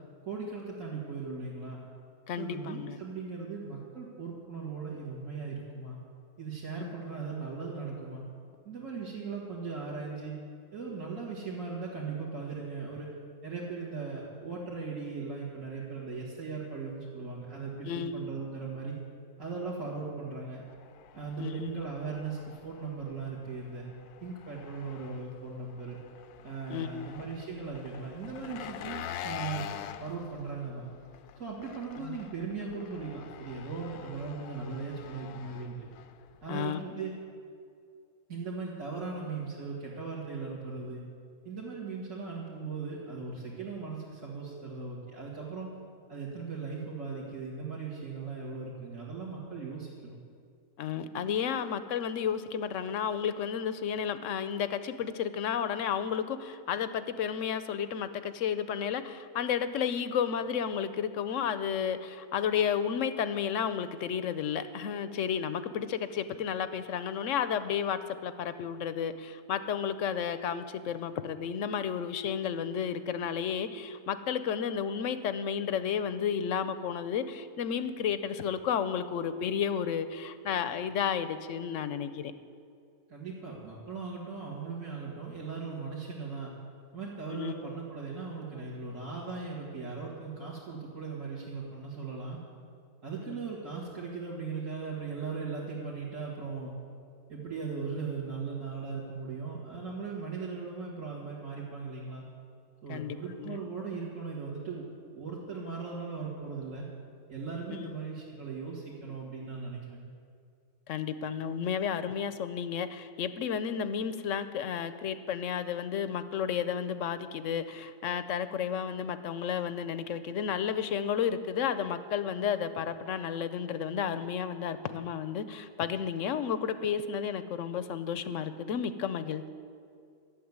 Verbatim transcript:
கோடிக்கணக்கு தாண்டி போயிரும் இல்லைங்களா? ஸோ அந்த கண்டிப்பாங்க. மீம்ஸ் அப்படிங்கிறது மக்கள் பொறுப்புணர்வோட இது உண்மையா இருக்குமா? இது ஷேர் பண்றா ஏதாவது நல்லது நடக்குமா? இந்த மாரி விஷயங்கள கொஞ்சம் ஆராய்ஞ்சு, ஏதோ ஒரு நல்ல விஷயமா இருந்தா கண்டிப்பா பகிருங்க. ஒரு நெறைய பேர் இந்த ஓட்டர் ஐடி எல்லாம் இப்ப நெறைய பேர் அந்த எஸ்ஐஆர் படிவம்னு சொல்லுவாங்க. அத எப்படி ஃபில் ம். பண்றதுங்கிற மாரி அதெல்லாம் ஃபார்வர்ட் பண்றாங்க. அந்த ம். பெண்கள் அவேர்னஸ்க்கு ஃபோன் நம்பர்லாம் இருக்கு. இந்த பிங்க் பெட்ரோல்னு ஒரு ஃபோன் நம்பரு. அ ம். இந்த மாரி விஷயங்கள் இருக்குங்களா? இந்த மாரி விஷயத்தலாம் அ ஃபார்வர்ட் பண்றாங்க தான். ஸோ அப்படி பண்ணும்போது நீங்க பெருமையா கூட சொல்லிக்கலாம். சரி ஏதோ உங்களால முடிஞ்ச நல்லதையாச்சும் பண்ணியிருக்கீங்க அப்படின்ட்டு. ஆ. அத விட்டுட்டு இந்த மாரி தவறான மீம்ஸு, கெட்ட வார்த்தைகள் அனுப்புறது, இந்த மாரி மீம்ஸ் எல்லாம் அனுப்பும்போது, அது ஒரு செகண்ட் உங்க மனசுக்கு சந்தோஷம் தருது ஓகே. அதுக்கப்புறம் அது எத்தன பேர் லைஃப்ப பாதிக்குது, இந்த மாரி விஷயங்கள்லாம் எவ்வளோ இருக்குங்க. அதெல்லாம் மக்கள் யோசிக்கணும். அ அது ஏன் மக்கள் வந்து யோசிக்க மாட்றாங்கன்னா, அவங்களுக்கு வந்து இந்த சுயநலம் அ இந்த கட்சி பிடிச்சிருக்குன்னா, உடனே அவங்களுக்கும் அத பத்தி பெருமையா சொல்லிட்டு மத்த கட்சிய இது பண்ணையில, அந்த இடத்துல ஈகோ மாதிரி அவங்களுக்கு இருக்கவும், அது அதோடைய உண்மை தன்மையெல்லாம் அவங்களுக்கு தெரியறதில்ல. சரி நமக்கு பிடிச்ச கட்சிய பத்தி நல்லா பேசுறாங்கன்னோனே, அத அப்படியே WhatsAppல பரப்பி விடுறது, மத்தவங்களுக்கு அத காமிச்சு பெருமைப்படுறது, இந்த மாரி ஒரு விஷயங்கள் வந்து இருக்கிறனாலேயே, மக்களுக்கு வந்து இந்த உண்மை தன்மைன்றதே வந்து இல்லாம போனது, இந்த மீம் கிரியேட்டர்ஸ்களுக்கும் அவங்களுக்கு ஒரு பெரிய ஒரு அ இதாயிடுச்சுன்னு நான் நினைக்கிறேன். கண்டிப்பா. மக்களும் ஆகட்டும், அவங்களுமே ஆகட்டும், எல்லாரும் மனுஷங்க தான். இந்த மாரி தவறுகள ம். பண்ணக்கூடாது. ஏன்னா, அவங்களுக்கு நான் இதுல ஒரு ஆதாயம் இருக்கு. யாரோ ஒருத்தவங்க காசு குடுத்து கூட இந்த மாரி விஷயங்கள பண்ண சொல்லலாம். அதுக்குன்னு ஒரு காசு கிடைக்குது அப்படிங்கிறதுக்காக, அப்படி எல்லாரும் எல்லாத்தையும் பண்ணிட்டா, அப்புறம் எப்படி அது ஒரு நல்ல நாடா இருக்க முடியும்? அ நம்மளே மனிதர்களுமே அப்புறம் அது மாரி மாறிப்பாங்க இல்லைங்களா? ஸோ ஒரு கண்டிப்பாங்க. விழிப்புணர்வோட இருக்கணும். இது வந்துட்டு ஒருத்தர் மாறுறதுனால வரப்போறதில்ல. எல்லாருமே இந்த ம். மாரி விஷயங்கள யோசிக்கணும் அப்படின்னு நான் நெனைக்கிறேங்க. கண்டிப்பாங்க. உண்மையாவே அருமையா சொன்னீங்க. எப்படி வந்து இந்த மீம்ஸ்லாம் க் அ கிரியேட் பண்ணி அது வந்து மக்களுடைய இத வந்து பாதிக்குது. அ தரக்குறைவா வந்து மத்தவங்கள வந்து நினைக்க வைக்குது. நல்ல விஷயங்களும் இருக்குது. அத மக்கள் வந்து அத பரப்புனா நல்லதுன்றத வந்து அருமையா வந்து அற்புதமா வந்து பகிர்ந்தீங்க. உங்க கூட பேசினது எனக்கு ரொம்ப சந்தோஷமா இருக்குது. மிக்க மகிழ்ச்சி.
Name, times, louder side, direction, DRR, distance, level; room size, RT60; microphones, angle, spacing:
voice 1, 0.2-1.8 2.4-6.0 6.4-8.3 8.6-10.3 10.7-13.1 13.4-19.0 19.4-20.6 21.1-23.9 24.2-26.0 26.4-29.7 30.0-30.9 31.4-35.9 36.4-37.1 38.3-41.0 41.4-45.7 46.1-50.2 83.1-86.5 86.9-92.4 93.0-96.7 97.3-102.2 102.8-106.9 107.3-110.1, right 4 dB, 55° right, -7 dB, 2.4 m, -38 dB
voice 2, 2.3-3.0 6.8-6.9 17.8-18.3 21.4-21.8 26.7-27.1 32.0-32.2 36.5-36.8 50.8-82.3 87.3-87.5 93.2-93.4 102.9-103.6 107.7-107.9 110.9-129.5, left 8 dB, 65° left, 12 dB, 0.9 m, -32 dB
Engine, 20.7-36.5, left 11 dB, 90° left, 1.1 m, -46 dB
12.5 x 7.3 x 9.5 m, 2.4 s
omnidirectional pair, 1.6 m